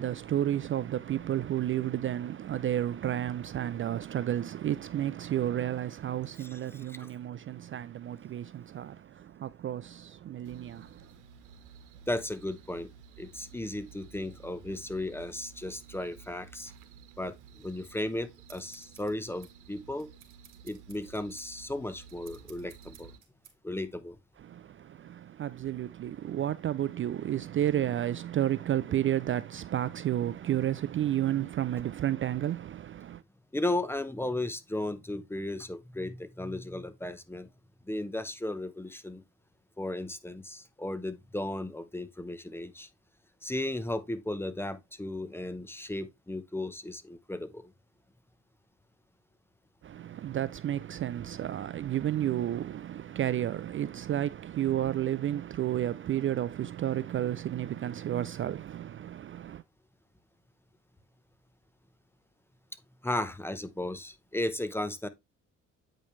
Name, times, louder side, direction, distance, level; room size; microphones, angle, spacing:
voice 1, 0.0-11.1 24.4-33.2 49.8-59.6, right 11 dB, 45° right, 0.4 m, -31 dB
voice 2, 6.4-7.1 12.1-12.9 13.2-16.7 17.2-20.1 20.6-23.1 23.6-24.2 33.5-37.5 37.9-39.2 39.8-42.9 43.4-47.7 63.0-65.1, left 1 dB, 10° left, 0.8 m, -35 dB
sound 1, 10.4-23.2, right 7 dB, 85° right, 1.2 m, -53 dB
sound 2, 18.5-23.6, right 8 dB, 60° right, 2.2 m, -57 dB
8.6 x 5.2 x 3.2 m
cardioid pair, 90°, 30 cm